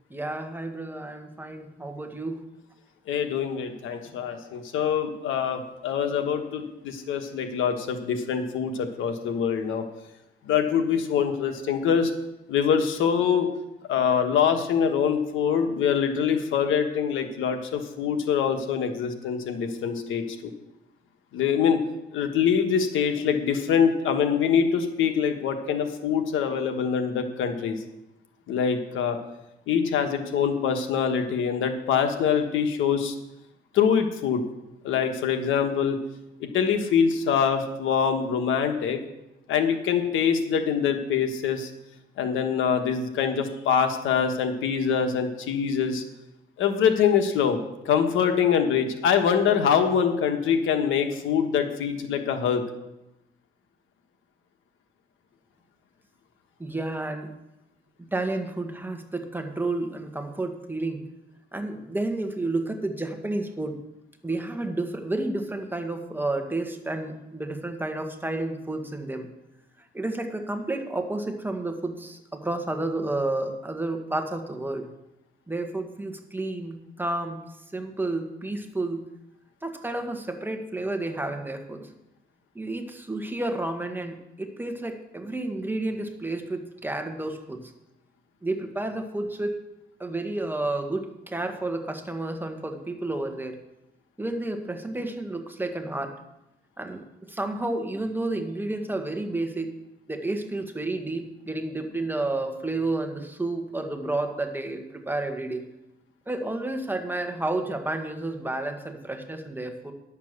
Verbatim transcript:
Yeah, hi brother, I'm fine. How about you? Hey, doing great. Thanks for asking. So, uh, I was about to discuss like lots of different foods across the world now. That would be so interesting because we were so uh, lost in our own food. We are literally forgetting like lots of foods were also in existence in different states too. They- I mean, leave the states like different. I mean, we need to speak like what kind of foods are available in the countries. Like uh, each has its own personality, and that personality shows through its food. Like for example, Italy feels soft, warm, romantic, and you can taste that in their faces. And then uh, these kinds of pastas and pizzas and cheeses. Everything is slow, comforting, and rich. I wonder how one country can make food that feels like a hug. Yeah, and Italian food has that control and comfort feeling. And then if you look at the Japanese food, they have a different, very different kind of uh, taste and the different kind of styling foods in them. It is like the complete opposite from the foods across other uh, other parts of the world. Their food feels clean, calm, simple, peaceful. That's kind of a separate flavor they have in their foods. You eat sushi or ramen, and it feels like every ingredient is placed with care in those foods. They prepare the foods with a very uh, good care for the customers and for the people over there. Even the presentation looks like an art. And somehow, even though the ingredients are very basic, the taste feels very deep, getting dipped in the flavor and the soup or the broth that they prepare every day. I always admire how Japan uses balance and freshness in their food.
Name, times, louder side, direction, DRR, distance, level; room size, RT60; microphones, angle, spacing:
voice 1, 0.1-2.4 56.6-57.3 58.1-61.0 61.5-63.8 64.2-69.3 69.9-74.9 75.5-77.4 77.7-79.0 79.6-81.9 82.5-87.7 88.4-89.6 90.0-93.6 94.2-96.1 96.8-99.7 100.1-105.7 106.3-109.9, right 2 dB, 10° right, 4 dB, 1.5 m, -31 dB
voice 2, 3.1-9.9 10.5-12.1 12.5-13.5 13.9-20.5 21.3-21.8 22.1-27.8 28.5-29.2 29.7-33.1 33.7-34.4 34.8-36.0 36.5-39.0 39.5-41.7 42.2-46.0 46.6-47.6 47.8-52.6, left 7 dB, 85° left, 6 dB, 1.3 m, -24 dB
10.5 x 7.4 x 6.6 m, 0.92 s
cardioid pair, 90°, 20 cm